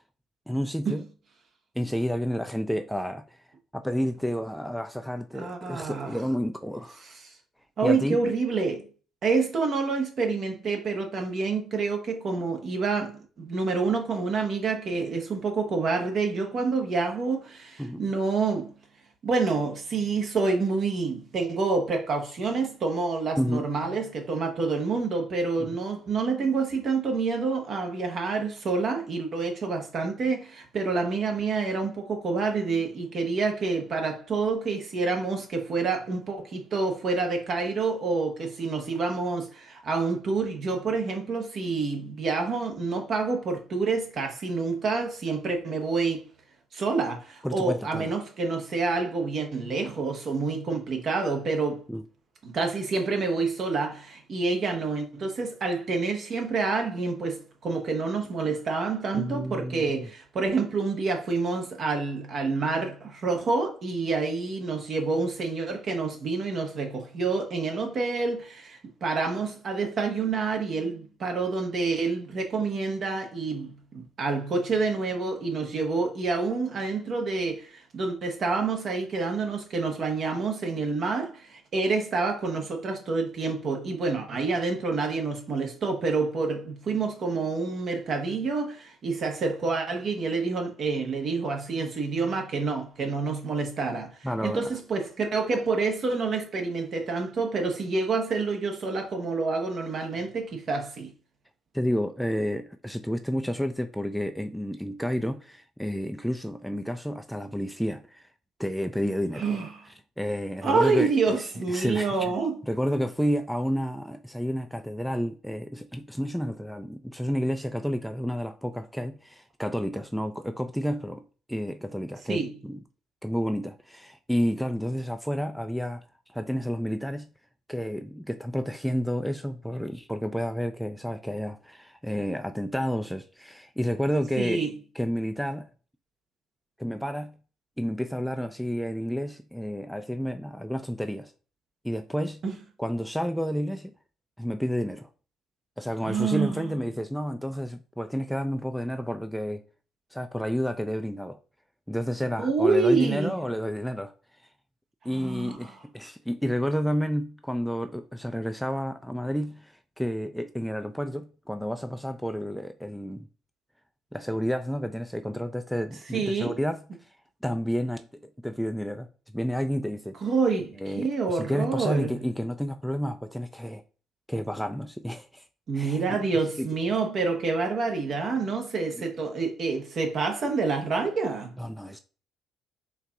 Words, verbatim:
en un sitio, enseguida viene la gente a, a pedirte o a agasajarte. Eso era Ah. muy incómodo. ¿Y a ¡Ay, qué ti? horrible! Esto no lo experimenté, pero también creo que como iba, número uno, con una amiga que es un poco cobarde, yo cuando viajo Ujú. no, bueno, sí soy muy, tengo precauciones, tomo las Ujú. normales que toma todo el mundo, pero Ujú. no, no le tengo así tanto miedo a viajar sola y lo he hecho bastante, pero la amiga mía era un poco cobarde y quería que para todo que hiciéramos que fuera un poquito fuera de Cairo o que si nos íbamos a un tour, yo por ejemplo, si viajo, no pago por tours casi nunca, siempre me voy sola. Por tu O cuenta a todo. menos que no sea algo bien lejos o muy complicado, pero Mm. casi siempre me voy sola y ella no. Entonces, al tener siempre a alguien, pues como que no nos molestaban tanto porque, Mm. por ejemplo, un día fuimos al, al Mar Rojo y ahí nos llevó un señor que nos vino y nos recogió en el hotel. Paramos a desayunar y él paró donde él recomienda y al coche de nuevo y nos llevó y aún adentro de donde estábamos ahí quedándonos que nos bañamos en el mar, él estaba con nosotras todo el tiempo y bueno, ahí adentro nadie nos molestó, pero por, fuimos como un mercadillo y se acercó a alguien y él le dijo, eh, le dijo así en su idioma que no, que no nos molestara. Entonces, Claro, pues creo que por eso no lo experimenté tanto, pero si llego a hacerlo yo sola como lo hago normalmente, quizás sí. te digo, eh, eso, tuviste mucha suerte porque en, en Cairo, eh, incluso en mi caso, hasta la policía te pedía dinero. Eh, recuerdo ¡Ay, que, Dios se la- mío! recuerdo que fui a una, es- hay una catedral, eh, es- es- no es una catedral, es una iglesia católica, de una de las pocas que hay, católicas, no co- cópticas, pero eh, católicas, que, Sí, que es muy bonita. Y claro, entonces afuera había, o sea, tienes a los militares que, que están protegiendo eso por- porque puede haber que, sabes, que haya eh, atentados. es- Y recuerdo que, sí. que el militar que me para y me empieza a hablar así en inglés, eh, a decirme nada, algunas tonterías. Y después, cuando salgo de la iglesia, me pide dinero. O sea, con el fusil enfrente me dices, no, entonces pues tienes que darme un poco de dinero por lo que, ¿sabes? Por la ayuda que te he brindado. Entonces era, o le doy dinero o Uy. le doy dinero. Y, y, y recuerdo también cuando o sea, regresaba a Madrid, que e- en el aeropuerto, cuando vas a pasar por el, el- la seguridad, ¿no? Que tienes el control de, este, de Sí. seguridad, también hay- te, te piden dinero. Viene alguien y te dice, ¡Ay, qué eh, si quieres pasar y que, horror! y que no tengas problemas, pues tienes que, que pagarnos. Mira, Y- Dios y- mío, pero qué barbaridad, ¿no? Se, se, to- eh, eh, se pasan de la raya. no, no, es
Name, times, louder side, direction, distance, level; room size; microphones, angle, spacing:
voice 1, 0.5-1.0 1.8-3.4 3.7-7.0 7.8-8.2 17.8-18.0 23.4-23.7 25.6-25.7 47.4-48.1 51.9-52.0 59.1-60.1 94.2-94.7 101.7-108.3 108.6-109.5 110.2-112.1 112.7-121.2 121.5-122.8 123.2-126.0 126.3-127.3 127.7-134.6 135.0-135.7 136.8-137.4 137.8-141.3 141.8-142.4 142.8-143.9 144.4-145.1 145.8-149.6 150.1-151.4 151.9-154.1 155.0-163.2 164.1-166.8 167.4-168.1 168.4-169.1 169.3-170.2 170.8-173.8 174.3-175.4 175.7-176.2 176.6-176.7 181.6-182.0, equal, ahead, 0.4 m, -30 dB
voice 2, 5.3-6.2 7.0-7.3 7.8-8.9 9.2-18.7 19.2-46.2 46.7-51.8 52.4-101.1 109.4-109.8 110.6-112.6 122.3-122.5 134.4-134.7 142.4-142.6 146.0-146.7 152.4-153.4 155.0-155.7 166.1-166.5 170.2-172.2 175.7-181.5, right 4 dB, 50° right, 1.0 m, -28 dB
4.5 x 2.8 x 2.3 m
hypercardioid pair, 50°, 0 cm